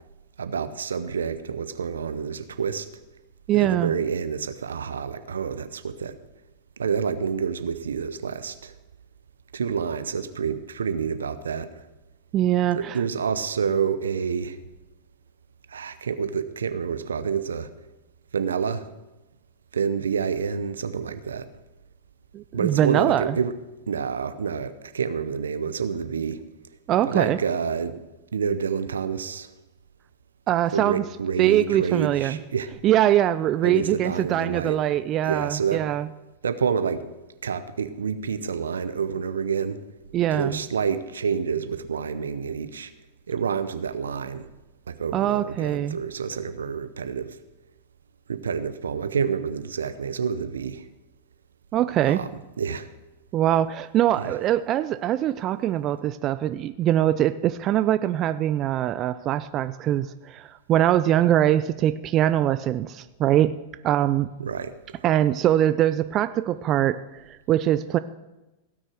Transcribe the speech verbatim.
about the subject and what's going on, and there's a twist. Yeah. At the very end, it's like the aha, like, oh, that's what that, like that like lingers with you, those last two lines. So that's pretty, pretty neat about that. Yeah. There, there's also a, I can't, what the, can't remember what it's called. I think it's a vanilla, Vin, V I N, something like that. But it's vanilla? Like, it, no, no, I can't remember the name, but it's something with a V. Okay. Like, uh, you know Dylan Thomas? Uh, sounds Rage, vaguely Rage. familiar. Yeah, yeah, yeah. Rage Against the Dying of the Light. Yeah, yeah. So that, yeah. that poem, like, cop, it repeats a line over and over again. Yeah. There's slight changes with rhyming in each. It rhymes with that line, like over oh, and okay. over through. So it's like a very repetitive, repetitive poem. I can't remember the exact name. Something with a V. Okay. Um, yeah. Wow. No, as as you're talking about this stuff, it, you know, it's it, it's kind of like I'm having uh, uh, flashbacks, because when I was younger, I used to take piano lessons, right? Um, right. And so there, there's a practical part, which is playing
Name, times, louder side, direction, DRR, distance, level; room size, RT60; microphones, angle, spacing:
voice 1, 0.4-2.9 3.5-6.2 6.8-8.7 9.5-11.7 12.8-14.6 15.7-17.7 18.3-18.9 19.7-21.5 22.5-23.5 23.9-26.4 27.0-28.0 28.3-29.5 30.7-32.7 33.6-34.8 35.2-35.9 36.4-37.1 37.4-39.8 40.3-42.9 43.3-44.5 44.9-47.4 48.3-50.9 52.0-52.3 52.6-52.9 54.2-54.3 64.4-64.7, right 6 dB, 80° right, 12 dB, 0.7 m, -28 dB
voice 2, 3.5-3.9 12.3-13.0 22.3-23.4 26.9-27.4 30.5-31.0 31.4-32.4 32.8-36.1 40.1-40.6 45.1-46.0 51.7-52.2 53.3-63.5 63.8-64.3 65.0-68.0, right 12 dB, 40° right, 13 dB, 0.4 m, -22 dB
17.0 x 6.4 x 6.2 m, 1.0 s
hypercardioid pair, 95°, 0 cm